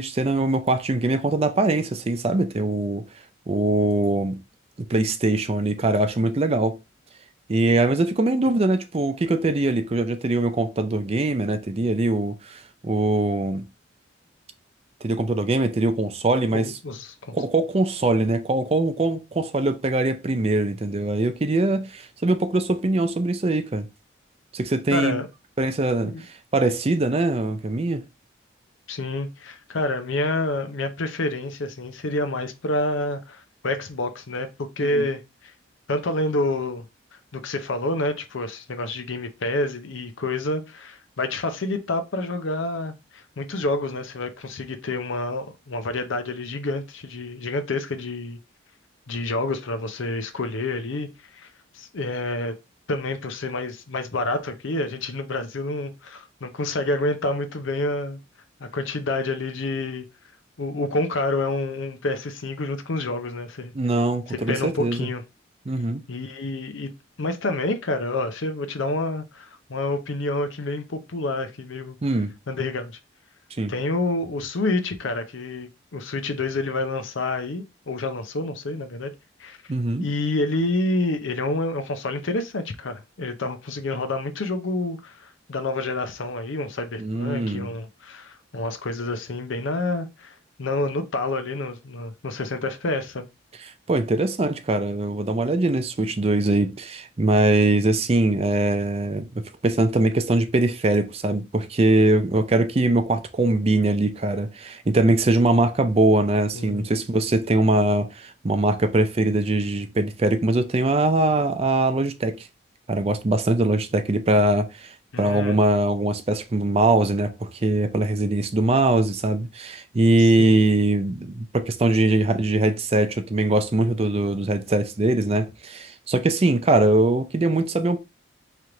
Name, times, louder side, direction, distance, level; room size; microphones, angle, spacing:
voice 1, 0.0-3.0 3.5-4.4 4.9-6.8 7.5-13.7 15.0-16.7 17.3-23.9 24.5-25.2 25.6-28.0 34.8-35.1 63.7-65.1 65.7-66.0 72.0-72.3 73.6-73.7 79.7-80.1 87.0-87.7 93.9-112.5 112.9-128.0, right 2 dB, 30° right, 0.4 m, -22 dB
voice 2, 16.5-17.3 24.9-25.3 26.0-26.2 28.9-35.5 35.9-36.8 37.3-48.4 49.1-51.5 51.7-52.5 52.9-58.2 58.6-60.1 60.6-63.7 64.3-65.2 66.1-66.9 67.2-72.0 72.5-73.0 73.7-79.1 79.4-79.6 80.0-93.3 106.5-106.8 115.1-115.6 120.4-120.7, left 2 dB, 80° left, 0.6 m, -28 dB
3.3 x 3.1 x 3.8 m
head